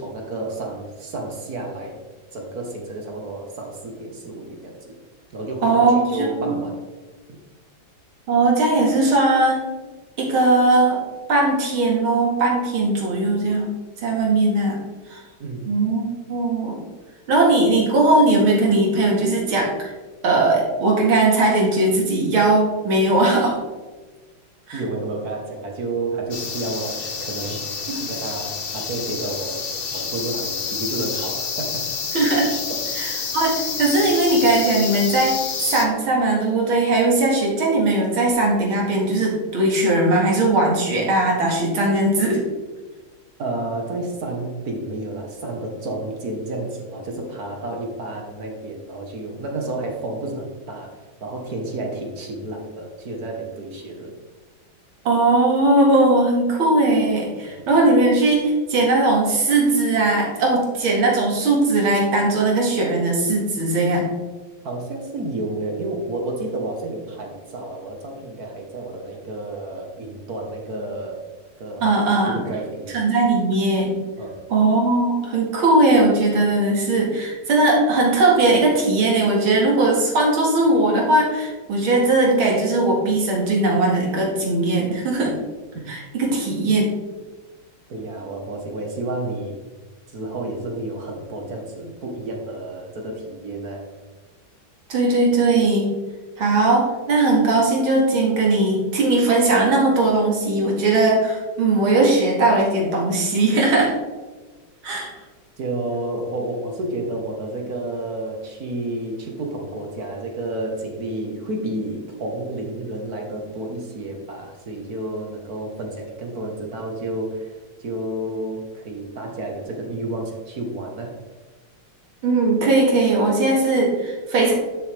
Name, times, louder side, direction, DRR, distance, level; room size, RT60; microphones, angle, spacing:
voice 1, 0.0-2.0 2.3-5.0 5.3-6.8 7.3-7.4 15.4-15.7 24.7-29.6 29.9-31.9 32.7-33.1 43.4-54.1 57.4-57.6 64.6-71.2 71.6-72.0 72.3-73.0 74.2-74.5 85.7-85.8 87.9-89.5 90.1-93.9 105.6-117.5 117.8-121.2, right 2 dB, 50° right, 2 dB, 1.7 m, -30 dB
voice 2, 5.6-6.6 8.3-9.6 10.2-11.0 11.3-13.7 14.0-14.8 15.1-15.2 15.7-16.8 17.3-19.9 20.2-23.6 24.7-24.8 27.9-28.0 32.1-32.5 32.9-33.5 33.8-42.4 55.0-64.0 71.8-72.4 72.9-74.0 74.5-85.4 85.9-86.9 94.9-95.9 96.4-103.9 104.8-105.1 122.2-124.5, right 2 dB, 75° right, -2 dB, 2.8 m, -19 dB
sound 1, 26.3-35.9, left 5 dB, 60° left, 0.6 m, -29 dB
11.0 x 6.7 x 3.4 m, 1.3 s
omnidirectional pair, 2.3 m